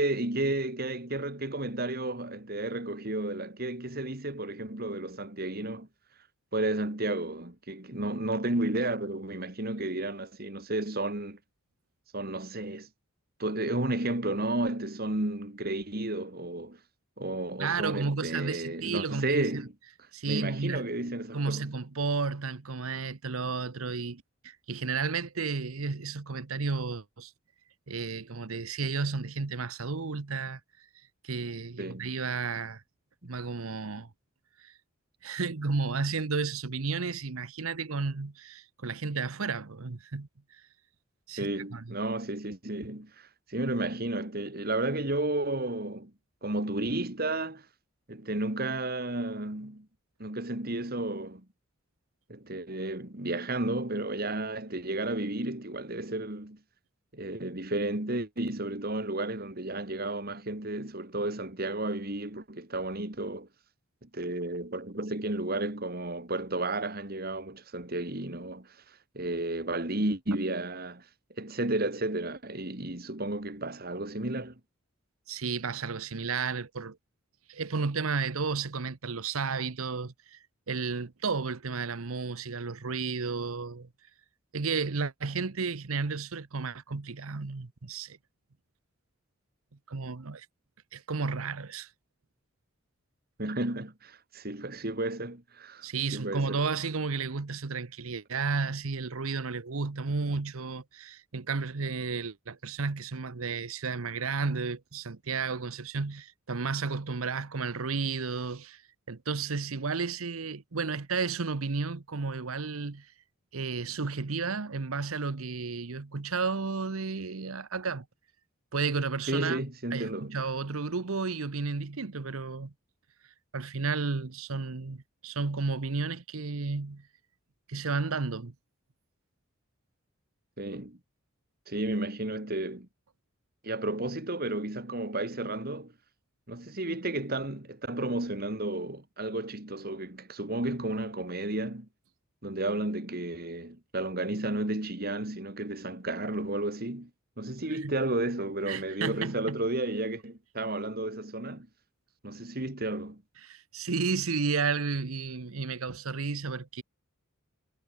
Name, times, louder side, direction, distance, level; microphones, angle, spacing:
voice 1, 0.0-5.9 6.5-11.4 12.1-12.9 13.4-16.8 17.2-19.7 20.3-21.7 31.8-32.1 41.4-46.1 46.4-47.7 48.1-49.9 50.2-51.4 52.3-56.6 57.1-63.5 64.0-68.8 69.1-71.0 71.4-74.5 93.4-95.8 96.1-96.6 119.3-120.4 130.6-131.0 131.7-132.9 133.6-135.9 136.5-141.9 142.4-147.1 147.4-151.7 152.2-153.2, right 2 dB, 45° right, 2.7 m, -32 dB
voice 2, 17.6-19.6 20.1-20.8 21.3-27.3 27.9-30.6 31.2-32.8 33.2-34.1 34.6-34.7 35.2-40.3 41.3-42.0 75.3-77.0 77.5-80.4 80.7-83.9 84.5-88.2 89.9-90.5 90.9-91.9 95.8-108.8 109.1-113.1 113.5-118.1 118.7-119.6 119.9-122.7 123.5-127.0 127.7-128.5 147.7-147.9 148.7-149.6 153.4-156.8, right 4 dB, 80° right, 0.9 m, -32 dB
head